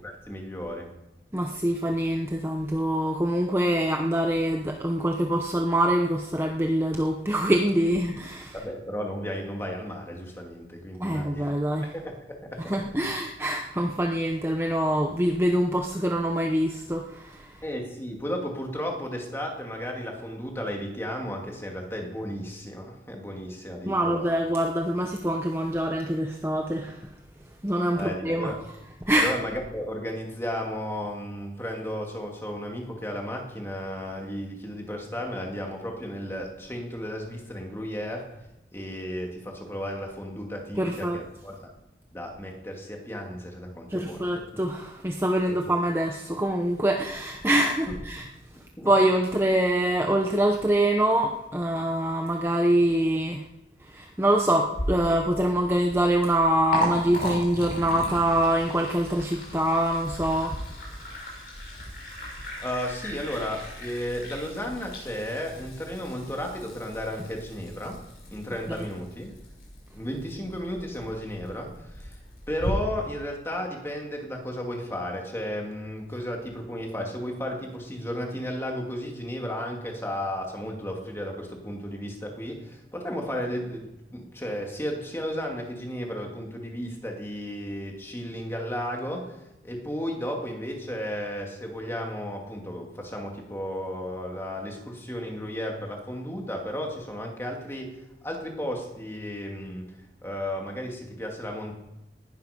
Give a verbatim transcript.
prezzi migliori. Ma sì, fa niente, tanto comunque andare da- in qualche posto al mare mi costerebbe il doppio, quindi... Vabbè, però non vai, non vai al mare, giustamente, quindi Eh, dai. vabbè, dai. Non fa niente, almeno vi- vedo un posto che non ho mai visto. Eh sì, poi dopo purtroppo d'estate magari la fonduta la evitiamo, anche se in realtà è buonissima, è buonissima, Ma dico. vabbè, guarda, per me si può anche mangiare anche d'estate, non è un Eh, problema. allora, allora magari organizziamo, mh, prendo, c'ho, c'ho un amico che ha la macchina, gli, gli chiedo di prestarmela, andiamo proprio nel centro della Svizzera, in Gruyère, e ti faccio provare la fonduta tipica che Perfetto, guarda, da mettersi a piangere da quanto è buona. perfetto. Mi sta venendo fame adesso. Comunque, poi oltre, oltre al treno, eh, magari, non lo so, eh, potremmo organizzare una, una gita in giornata in qualche altra città, non so. Uh, sì, allora, eh, da Losanna c'è un treno molto rapido per andare anche a Ginevra, in trenta minuti. In venticinque minuti siamo a Ginevra, però in realtà dipende da cosa vuoi fare, cioè mh, cosa ti proponi di fare. Se vuoi fare tipo sì, giornatine al lago così, Ginevra anche c'ha, c'ha molto da offrire da questo punto di vista qui. Potremmo fare le- cioè, sia, sia Losanna che Ginevra dal punto di vista di chilling al lago. E poi dopo invece se vogliamo appunto facciamo tipo la- l'escursione in Gruyère per la fonduta, però ci sono anche altri, altri posti, mh, eh, magari se ti piace la montagna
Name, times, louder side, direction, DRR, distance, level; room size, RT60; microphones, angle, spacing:
voice 1, 0.0-0.9 8.5-11.5 11.9-13.1 17.6-24.3 28.0-28.6 29.1-38.3 38.7-41.7 42.1-44.3 45.5-45.7 48.2-48.3 48.8-48.9 62.6-68.0 68.3-69.3 69.9-72.2 72.5-89.4 89.6-98.0 98.2-99.8 100.2-101.7, equal, 15° left, 0 dB, 2.6 m, -34 dB
voice 2, 1.3-8.6 11.0-11.9 12.7-17.6 23.9-27.1 27.6-28.5 29.1-29.3 40.8-41.2 43.9-48.3 48.8-53.5 53.8-60.8 68.7-68.8, right 1 dB, 15° right, 2 dB, 0.9 m, -25 dB
Liquid, 54.7-72.7, equal, 55° left, 6.6 m, -37 dB
19.5 x 11.5 x 5.3 m, 0.93 s
head